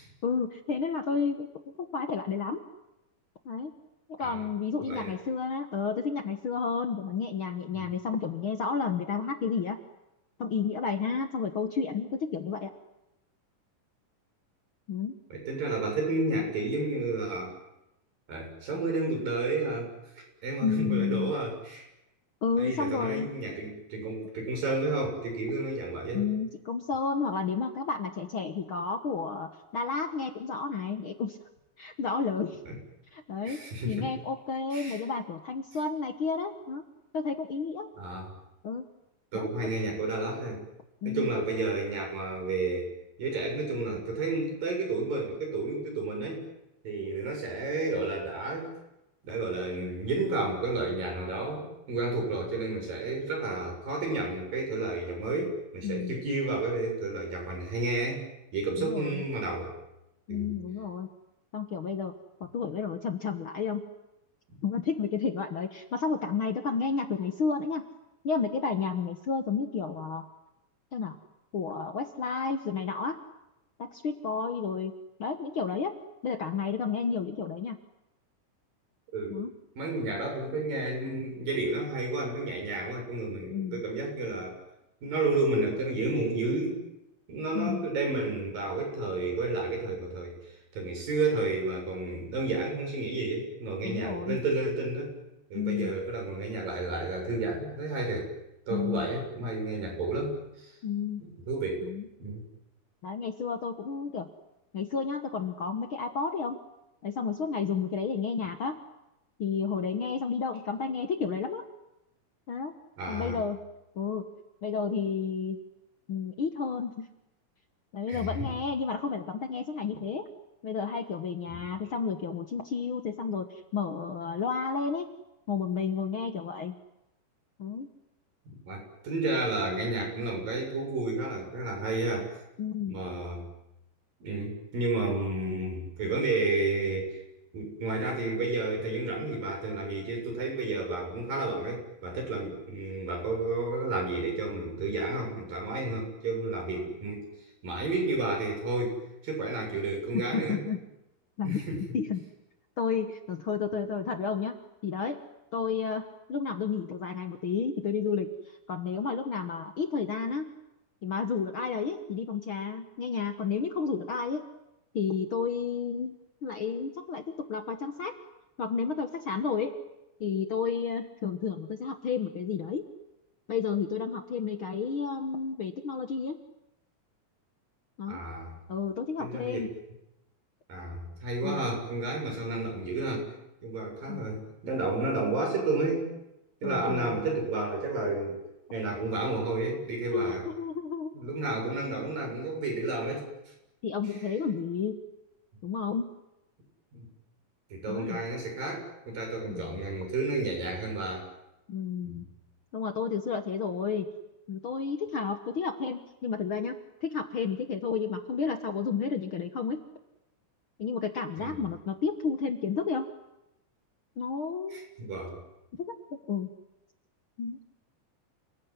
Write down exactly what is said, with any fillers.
Ừ, thế nên là tôi cũng không khoái thể loại đấy lắm. Đấy. Thế À, còn ví dụ như nhạc ngày vậy xưa á, ờ tôi thích nhạc ngày xưa hơn, kiểu nó nhẹ nhàng nhẹ nhàng này, xong kiểu mình nghe rõ là người ta hát cái gì á, xong ý nghĩa bài hát, xong rồi câu chuyện, tôi thích kiểu như vậy ạ. Ừ. vậy tính ra là bà thích cái nhạc kiểu giống như là à, sáu mươi năm cuộc đời hả? Em ơi người lại đổ à. Ừ, Hay là xong cậu hay rồi. nhạc Trịnh Trịnh Công Trịnh Công Sơn phải không? Kiểu kiểu nó dạng vậy á. Ừ, chị Công Sơn, hoặc là nếu mà các bạn mà trẻ trẻ thì có của Đà Lạt, nghe cũng rõ này, nghe cũng rõ lời. Đấy thì nghe cũng ok, mấy cái bài kiểu thanh xuân này kia đấy đó, tôi thấy cũng ý nghĩa. À, Ừ. tôi Đấy cũng hay thế. nghe nhạc của Đà Lạt này. Ừ. Nói chung là bây giờ nhạc mà về giới trẻ, nói chung là tôi thấy tới cái tuổi mình, cái tuổi cái tụi mình ấy, thì nó sẽ gọi là đã đã gọi là dính vào một cái loại nhạc nào đó quen thuộc rồi, cho nên mình sẽ rất là khó tiếp nhận một cái thể loại nhạc mới. Mình Ừ. sẽ chiêu chiêu vào cái thể loại nhạc mình hay nghe ấy, vậy cảm Đúng xúc rồi. ban đầu. Ừ, đúng rồi. Xong kiểu bây giờ có tuổi bây giờ nó trầm trầm lại không, không có thích mấy cái thể loại đấy, mà xong rồi cả ngày tôi còn nghe nhạc từ ngày xưa nữa nha. Nhưng mà mấy cái bài nhạc ngày xưa giống như kiểu uh, xem nào, của Westlife rồi này nọ á, Backstreet Boys rồi đấy, những kiểu đấy á, bây giờ cả ngày tôi còn nghe nhiều những kiểu đấy nha. Ừ. Đó. Mấy nhạc đó tôi thấy nghe giai điệu nó hay quá, nó nhẹ nhàng quá, con người Ừ. mình tôi cảm giác như là nó luôn luôn mình ở cái giữa một giữa nó Ừ. nó đem mình vào cái thời, quay lại cái thời mà thời thời ngày xưa, thời mà còn đơn giản không suy nghĩ gì ấy. Ngồi nghe Đúng nhạc rồi. linh tinh linh tinh đó. Ừ, Ừ. bây giờ bắt đầu ngồi nghe nhạc lại lại là thư giãn, thấy hay thiệt. Ừ. Tôi cũng vậy á, cũng hay nghe nhạc cũ lắm, Ừ. thú vị. Đấy. Ừ. Đấy, ngày xưa tôi cũng kiểu, ngày xưa nhá tôi còn có mấy cái iPod ấy không, đấy xong rồi suốt ngày dùng cái đấy để nghe nhạc á, thì hồi đấy nghe xong đi đâu cũng cắm tai nghe, thích kiểu đấy lắm á. Đó. Còn bây À, giờ, ừ, bây giờ thì ừ, ít hơn. Đấy, bây giờ vẫn nghe nhưng mà nó không phải là cắm tai nghe suốt ngày như thế. Bây giờ hay kiểu về nhà thế xong rồi kiểu ngồi chill chill, thế xong rồi mở loa lên ấy, ngồi một mình ngồi nghe kiểu vậy. Đấy. mà tính ra là nghe nhạc cũng là một cái thú vui khá là khá là hay ha. Ừ. Mà ừ. Nhưng mà ừm, cái vấn đề ngoài ra thì bây giờ thời gian rảnh thì bà thường làm gì, chứ tôi thấy bây giờ bà cũng khá là bận đấy. Bà thích làm ừm, bà có, có làm gì để cho mình thư giãn không, mình thoải mái hơn không? Chứ làm việc ừm, mãi biết như bà thì thôi, sức khỏe nào chịu được con gái nữa. Làm gì kiếm tiền. Tôi thôi tôi tôi tôi thật với ông nhá, thì đấy, tôi ờ, lúc nào tôi nghỉ được dài ngày một tí thì tôi đi du lịch, còn nếu mà lúc nào mà ít thời gian á, thì mà rủ được ai đấy ấy, thì đi phòng trà nghe nhạc, còn nếu như không rủ được ai ấy thì tôi lại chắc lại tiếp tục đọc vài trang sách, hoặc nếu mà tôi sách chán rồi ấy thì tôi ờ, thường thường tôi sẽ học thêm một cái gì đấy. Bây giờ thì tôi đang học thêm mấy cái um, về technology ấy. Đó. À, Ừ, tôi thích học tính ra bây thêm. giờ à hay quá Ừ. ha, con gái mà sao năng động dữ ha. Nhưng mà khá Ừ. là năng động, năng động quá sức luôn ấy. Tức là anh nào mà thích được bà là chắc là ngày nào cũng vã mồ hôi ấy đi theo bà, lúc nào cũng năng động, lúc nào cũng có việc để làm ấy. Thì ông cũng thế còn gì, đúng không? Thì tôi con Đấy. trai nó sẽ khác, con trai tôi còn chọn một thứ nó nhẹ nhàng hơn mà. Ừ. Đúng rồi, tôi từ xưa là thế rồi. Ừ, tôi thích học, tôi thích học thêm, nhưng mà thực ra nhá, thích học thêm thì thích thế thôi, nhưng mà không biết là sau có dùng hết được những cái đấy không ấy. Thế nhưng mà cái cảm giác mà nó, nó tiếp thu thêm kiến thức ấy không, nó Vâng. rất rất ừ.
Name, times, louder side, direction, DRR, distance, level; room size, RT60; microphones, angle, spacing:
voice 1, 0.2-1.5 1.8-2.6 3.4-3.7 4.2-9.8 10.4-12.7 14.9-15.1 20.6-21.3 22.4-23.3 26.1-31.4 31.8-32.6 33.1-36.8 37.1-37.9 38.6-38.8 39.3-39.5 41.0-41.3 55.8-56.2 58.8-59.2 60.3-61.1 61.5-62.1 62.4-63.8 64.6-67.8 68.2-70.3 70.9-71.2 71.5-73.2 73.8-74.9 75.2-75.9 76.2-77.8 79.3-79.5 83.5-83.8 87.5-87.9 93.8-94.4 95.5-95.9 98.7-99.1 100.8-101.2 101.8-102.1 103.0-104.3 104.7-106.6 107.0-108.8 109.4-111.6 112.5-112.7 113.1-113.6 113.9-114.2 114.6-115.6 116.1-117.1 117.9-120.3 120.6-125.1 125.5-126.7 127.6-127.9 132.6-133.0 150.3-150.8 151.4-152.2 152.8-154.5 154.8-155.2 155.5-158.3 158.7-160.5 161.0-164.4 164.9-166.1 166.4-168.1 168.6-169.7 170.2-172.9 173.5-176.4 178.0-178.2 178.7-179.7 181.4-181.7 184.1-184.2 186.6-187.2 190.1-191.1 193.8-195.0 195.6-196.1 197.9-198.2 199.5-199.8 201.7-202.2 202.7-204.1 204.5-206.8 207.0-209.8 210.8-213.0 214.2-214.8 215.8-216.5 217.4-217.6, left 5 dB, 55° left, 7 dB, 1.6 m, -31 dB
voice 2, 4.8-5.1 7.7-7.8 15.3-17.5 18.3-19.9 20.2-21.9 22.6-26.2 32.7-32.8 33.5-34.1 34.7-35.0 38.0-38.3 39.3-40.6 41.1-42.9 43.2-46.4 46.8-48.7 49.2-58.2 58.5-59.7 60.3-60.5 79.1-79.4 79.8-84.6 85.0-86.8 87.3-90.4 90.8-95.2 95.5-98.3 98.7-100.7 101.2-101.9 102.2-102.4 113.0-113.4 118.1-118.5 121.5-121.6 128.5-132.3 132.9-133.5 134.2-137.2 137.5-147.2 147.6-150.6 151.4-151.8 178.1-178.6 179.2-179.7 180.7-183.3 183.6-186.1 186.6-188.4 188.7-190.4 191.1-193.3 196.9-197.1 197.7-201.3 202.0-202.2 211.4-211.6 214.7-215.4, right 2 dB, 85° right, 3 dB, 9.0 m, -31 dB
29.5 x 20.5 x 9.7 m, 0.89 s
omnidirectional pair, 3.9 m